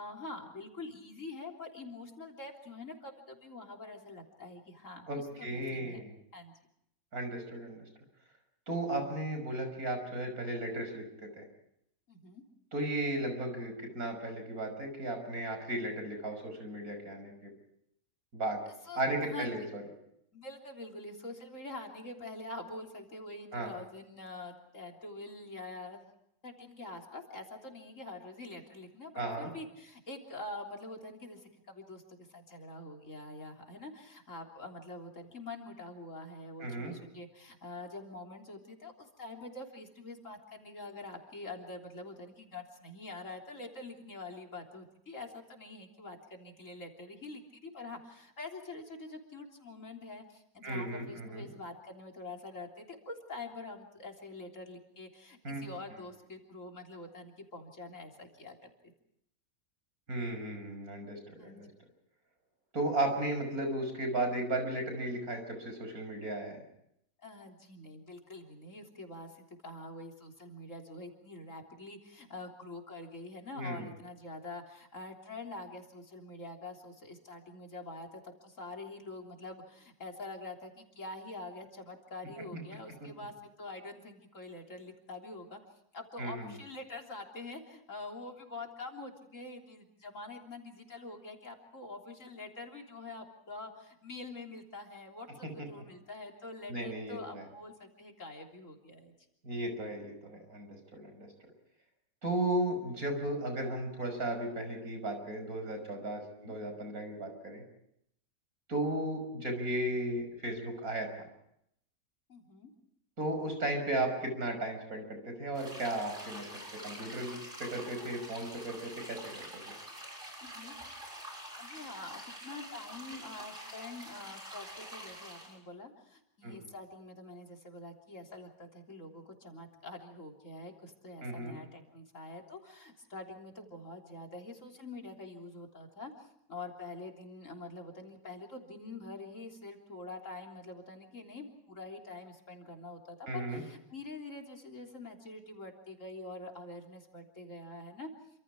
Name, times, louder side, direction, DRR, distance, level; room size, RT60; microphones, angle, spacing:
voice 1, 0.0-6.1 6.3-6.5 12.1-12.4 18.8-19.5 20.3-26.0 26.4-58.9 61.4-61.7 67.2-85.6 85.9-95.3 95.5-99.1 106.4-106.6 112.3-112.7 120.4-120.8 121.6-148.1, left 2 dB, 60° left, 2 dB, 3.9 m, -46 dB
voice 2, 5.1-6.1 7.1-7.8 8.7-11.5 12.7-17.5 18.3-18.6 18.9-19.8 23.5-23.7 29.2-29.5 36.6-36.9 50.6-51.5 55.4-55.6 60.1-61.7 62.7-66.6 73.5-73.9 82.5-82.6 86.2-86.5 96.7-97.4 99.4-101.3 102.2-107.6 108.7-111.3 113.2-116.4 116.8-119.7 126.4-126.6 131.2-131.5 143.3-143.6, right 1 dB, 90° right, 5 dB, 6.3 m, -35 dB
sound 1, 115.5-125.6, right 1 dB, 40° right, 6.9 m, -46 dB
28.0 x 26.0 x 4.8 m, 0.75 s
omnidirectional pair, 1.5 m